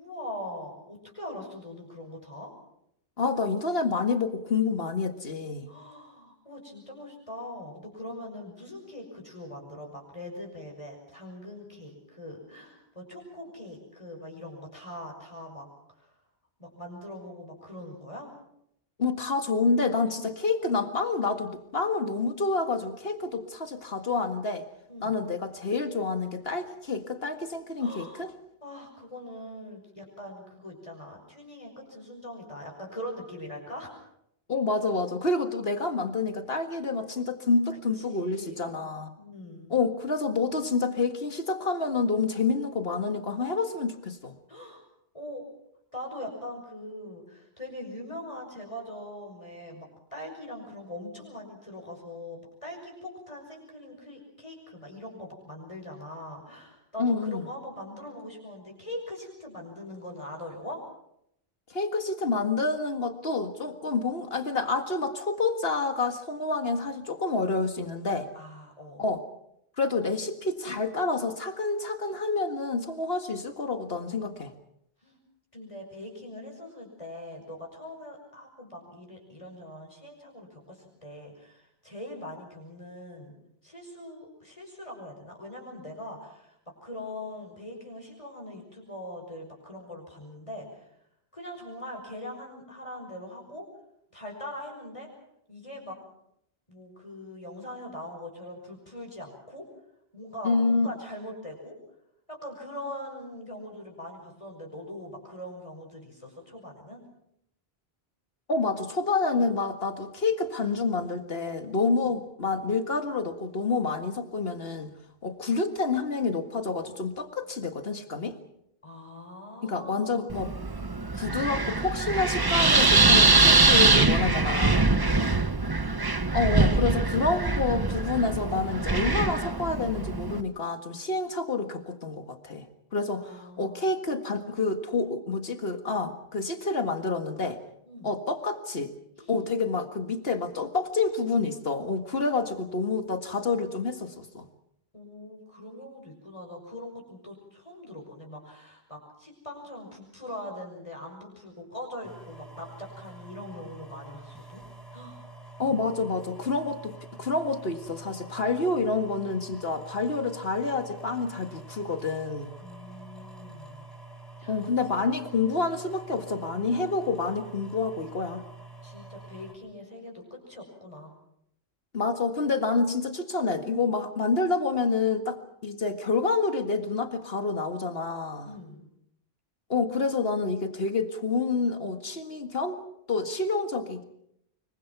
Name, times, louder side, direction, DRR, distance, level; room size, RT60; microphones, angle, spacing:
voice 1, 0.0-2.5 5.7-16.1 16.6-18.3 24.9-25.2 27.8-28.2 28.6-34.0 38.0-38.9 39.2-39.8 44.5-44.8 45.1-45.4 45.9-60.8 68.3-69.0 75.0-75.2 75.5-83.3 83.6-90.8 91.3-93.7 94.1-95.1 95.5-96.0 96.7-99.6 100.1-101.8 102.3-107.0 118.8-120.3 125.1-125.5 133.1-133.9 137.8-138.1 139.2-139.4 144.9-154.6 154.9-155.2 162.6-163.9 164.4-164.6 168.8-171.1 178.4-178.8, left 1 dB, 30° left, 0 dB, 6.0 m, -42 dB
voice 2, 3.2-5.7 19.0-24.6 25.0-28.3 34.5-39.1 39.7-44.4 57.0-57.5 61.7-68.3 69.0-69.2 69.8-74.5 100.4-100.9 108.5-114.9 115.2-118.4 119.6-120.5 121.2-125.0 126.3-132.7 132.9-137.6 138.0-138.9 139.3-144.5 155.6-162.5 164.5-168.4 171.9-178.6 179.7-182.8 183.1-184.0, left 4 dB, 70° left, 7 dB, 2.1 m, -28 dB
Wind, 120.3-130.4, right 3 dB, 25° right, 0.9 m, -23 dB
sound 1, 152.0-169.5, right 3 dB, ahead, 4.0 m, -47 dB
25.0 x 23.0 x 6.0 m, 0.76 s
omnidirectional pair, 1.0 m